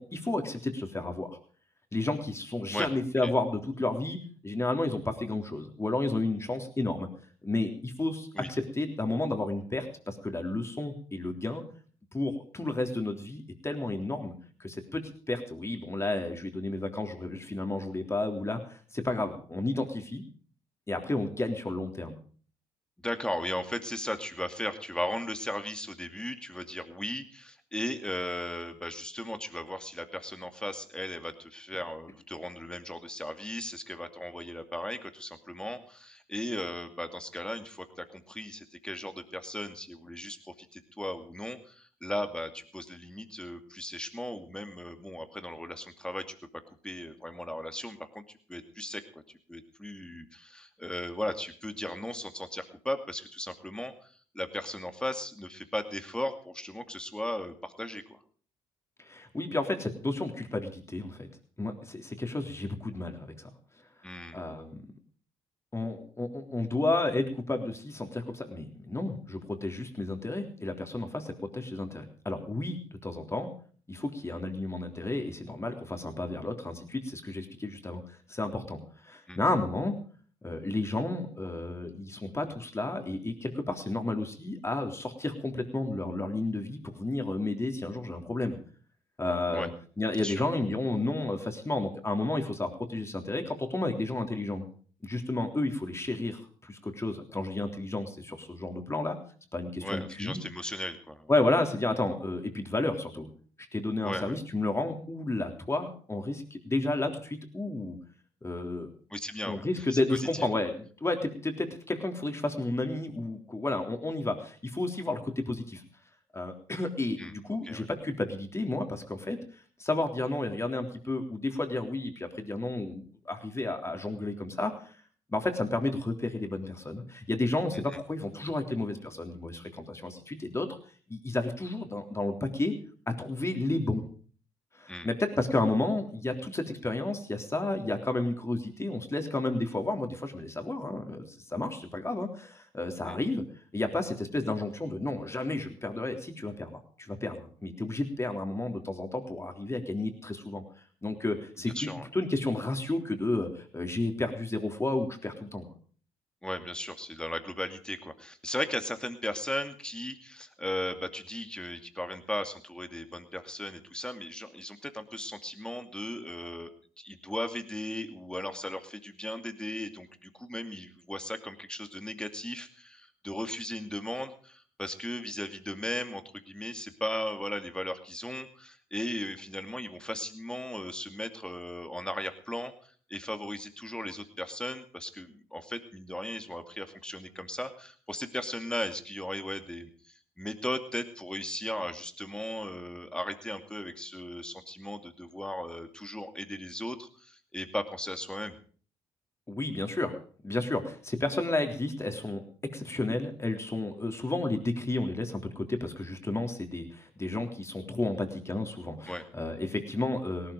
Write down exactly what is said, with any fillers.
Il faut accepter de se faire avoir. Les gens qui se sont Ouais, jamais fait OK. avoir de toute leur vie, généralement, ils ont pas fait grand-chose ou alors ils ont eu une chance énorme. Mais il faut s Oui. accepter d'un moment d'avoir une perte parce que la leçon et le gain pour tout le reste de notre vie est tellement énorme que cette petite perte, oui, bon là, je lui ai donné mes vacances, j'aurais finalement je voulais pas ou là, c'est pas grave. On identifie et après on gagne sur le long terme. D'accord, oui, en fait, c'est ça, tu vas faire tu vas rendre le service au début, tu vas dire «oui» et heu, bah, justement, tu vas voir si la personne en face, elle, elle va te faire, heu, te rendre le même genre de service. Est-ce qu'elle va te renvoyer l'appareil, quoi, tout simplement et heu, bah, dans ce cas-là, une fois que tu as compris c'était quel genre de personne, si elle voulait juste profiter de toi ou non, là, bah, tu poses les limites, heu, plus sèchement ou même, heu, bon, après dans la relation de travail, tu peux pas couper, heu, vraiment la relation, mais par contre, tu peux être plus sec, quoi. Tu peux être plus heu, voilà, tu peux dire non sans te sentir coupable parce que tout simplement, la personne en face ne fait pas d'effort pour justement que ce soit, heu, partagé, quoi. Oui, puis en fait, cette notion de culpabilité, en fait, moi, c'est c'est quelque chose, j'ai beaucoup de mal avec ça. Mmh. Hem, on on on on doit être coupable de ci, sentir comme ça, mais non, je protège juste mes intérêts et la personne en face, elle protège ses intérêts. Alors oui, de temps en temps, il faut qu'il y ait un alignement d'intérêts et c'est normal qu'on fasse un pas vers l'autre, ainsi de suite, c'est ce que j'expliquais juste avant, c'est important. Mais Mmh. à un moment, heu, les gens, heu, ils sont pas tous là et et quelque part, c'est normal aussi à sortir complètement de leur leur ligne de vie pour venir, heu, m'aider si un jour j'ai un problème. Ouais, Heu, il y a il y bien a des sûr. gens, ils me diront non, heu, facilement, donc à un moment, il faut savoir protéger ses intérêts. Quand on tombe avec des gens intelligents, justement, eux, il faut les chérir plus qu'autre chose. Quand je dis intelligent, c'est sur ce genre de plan-là, c'est pas une question Ouais, de intelligence Q I. émotionnelle, quoi, ouais. Ouais, voilà, c'est dire: «Attends», heu et puis de valeur surtout. «Je t'ai donné un Ouais. service, tu me le rends, ouh là, toi, on risque» déjà là, tout de suite, ouh, heu, Oui, c'est bien, on ouais, risque c'est d'être de se positif. comprendre, ouais. Ouais, tu es tu es peut-être quelqu'un qu'il faudrait que je fasse mon ami ou que voilà, on on y va. Il faut aussi voir le côté positif. Heu et Mmh, du coup, OK, j'ai ouais. pas de culpabilité, moi, parce qu'en fait, savoir dire non et regarder un petit peu ou des fois dire oui et puis après dire non ou arriver à à jongler comme ça, bah, en fait, ça me permet de repérer les bonnes personnes. Il y a des gens, on ne sait Mmh pas mh. pourquoi, ils vont toujours avec les mauvaises personnes, les mauvaises fréquentations, ainsi de suite et d'autres, ils ils arrivent toujours dans dans le paquet à trouver les bons. Mmh. Mais peut-être parce qu'à un moment, il y a toute cette expérience, il y a ça, il y a quand même une curiosité, on se laisse quand même des fois voir. Moi, des fois, je me laisse avoir, hein, heu, ç ça marche, c'est pas grave, hein, heu, ça Mmh. arrive et il y a pas cette espèce d'injonction de: «Non, jamais je ne perdrai». Si, tu vas perdre, tu vas perdre, mais tu es obligé de perdre à un moment de temps en temps pour arriver à gagner très souvent. Donc heu, c'est Bien sûr, plus ouais. plutôt une question de ratio que de, heu heu, j'ai perdu zéro fois ou que je perds tout le temps, quoi. Ouais, bien sûr, c'est dans la globalité, quoi. C'est vrai qu'il y a certaines personnes qui, heu, bah, tu dis que qu'ils parviennent pas à s'entourer des bonnes personnes et tout ça, mais genre, ils ont peut-être un peu ce sentiment de, heu, ils doivent aider ou alors ça leur fait du bien d'aider et donc du coup, même, ils voient ça comme quelque chose de négatif, de refuser une demande parce que vis-à-vis d'eux-mêmes, entre guillemets, c'est pas, voilà, les valeurs qu'ils ont et heu, finalement, ils vont facilement, heu, se mettre, heu, en arrière-plan et favoriser toujours les autres personnes parce que en fait, mine de rien, ils ont appris à fonctionner comme ça. Pour ces personnes-là, est-ce qu'il y aurait, ouais, des méthodes peut-être pour réussir à justement, heu, arrêter un peu avec ce sentiment de devoir, heu, toujours aider les autres et pas penser à soi-même? Oui, bien sûr, bien sûr. Ces personnes-là existent, elles sont exceptionnelles, elles sont, heu, souvent on les décrie, on les laisse un peu de côté parce que justement c'est des des gens qui sont trop empathiques, hein, souvent. Ouais. Heu, effectivement, heu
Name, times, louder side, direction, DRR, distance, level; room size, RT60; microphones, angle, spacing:
voice 1, 0.1-1.4 1.9-4.2 4.4-7.1 7.4-11.6 12.1-14.3 14.6-20.2 20.9-22.2 59.1-61.3 61.6-63.5 64.3-64.8 65.7-72.8 73.0-73.5 73.9-78.0 78.3-78.8 79.0-80.0 80.4-88.6 89.2-89.7 90.0-94.7 95.0-99.2 99.5-100.4 101.3-103.3 103.7-108.0 108.4-108.9 109.5-115.8 116.3-119.4 119.8-124.9 125.3-130.7 131.1-132.8 133.1-134.0 134.8-143.4 143.7-150.6 151.0-155.7 199.5-200.1 200.4-202.4 202.7-210.5, left 2 dB, 20° left, 5 dB, 3.5 m, -32 dB
voice 2, 23.0-46.2 46.8-48.2 48.5-49.2 49.5-58.2 64.0-64.4 79.3-79.4 89.5-89.7 90.2-90.4 99.8-101.3 104.0-104.4 109.1-109.6 109.9-110.5 117.2-117.3 117.6-117.9 127.7-128.0 134.9-135.1 143.0-143.2 151.7-152.1 156.4-166.7 167.0-182.7 183.1-189.9 190.4-198.5 209.1-209.2, left 1 dB, 5° left, 8 dB, 2.5 m, -37 dB
18.0 x 12.5 x 5.2 m, 0.43 s
hypercardioid pair, 55°, 12 cm